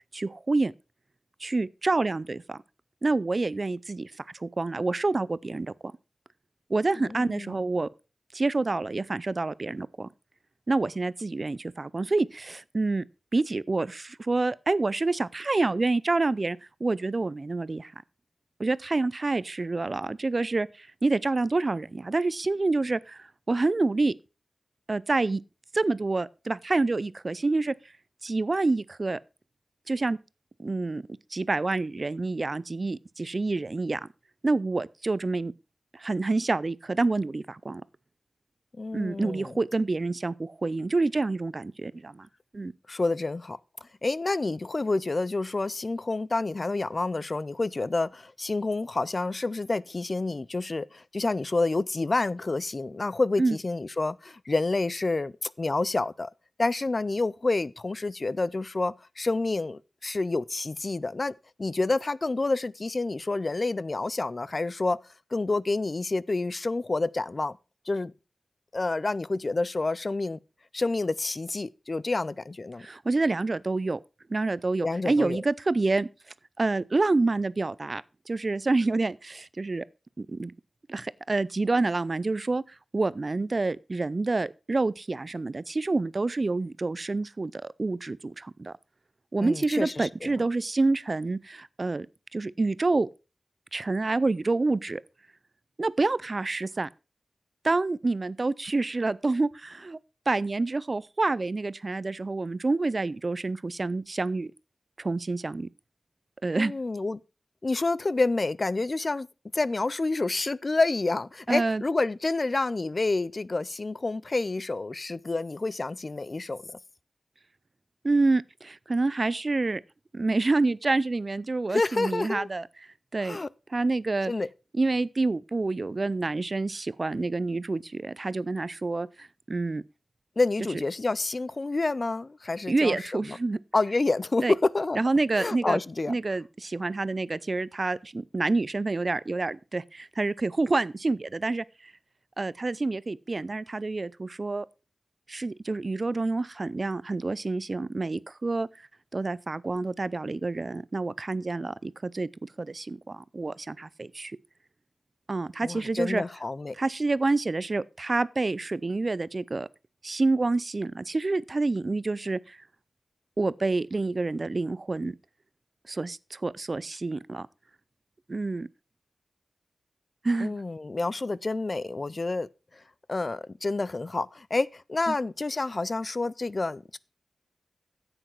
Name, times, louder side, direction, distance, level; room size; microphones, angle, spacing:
voice 1, 0.1-0.7 1.4-2.6 3.0-4.1 4.4-5.9 6.7-7.9 8.3-10.1 10.7-13.0 13.3-17.9 18.6-24.1 24.9-25.4 25.7-27.7 28.2-29.2 29.9-30.2 30.6-31.0 31.3-34.1 34.4-35.5 35.9-37.8 38.9-42.3 42.5-42.7 53.4-53.6 72.8-74.0 74.3-76.1 76.6-79.9 80.2-80.5 80.9-82.6 82.9-88.7 89.3-92.1 92.3-93.1 93.7-95.0 95.8-96.9 97.6-100.0 100.3-104.5 105.0-105.7 106.4-106.7 111.5-111.8 118.0-119.8 120.1-122.7 123.1-123.4 123.7-124.3 124.7-129.8 132.7-133.6 134.4-134.5 135.0-135.8 136.1-141.9 142.4-144.7 145.3-148.7 149.1-152.3 152.6-154.4 155.3-156.2 156.8-159.7 160.0-162.6 163.4-165.1 165.9-167.5 168.3-168.7 170.2-170.5 175.1-175.2, right 3 dB, 50° right, 0.4 m, -27 dB
voice 2, 7.0-7.6 38.8-39.5 42.9-43.6 44.0-56.3 56.6-61.3 61.6-65.0 65.3-67.6 67.9-68.1 68.7-70.4 70.7-72.9 74.8-75.4 89.4-90.3 106.6-107.2 107.6-109.3 109.5-116.7 121.7-122.5 123.2-123.5 124.3-124.5 130.4-133.4 133.7-135.0 135.4-136.2 155.6-156.8 170.4-172.8 173.1-177.0, left 3 dB, 45° left, 0.4 m, -28 dB
9.9 x 7.9 x 4.4 m
wide cardioid pair, 65°, 0 cm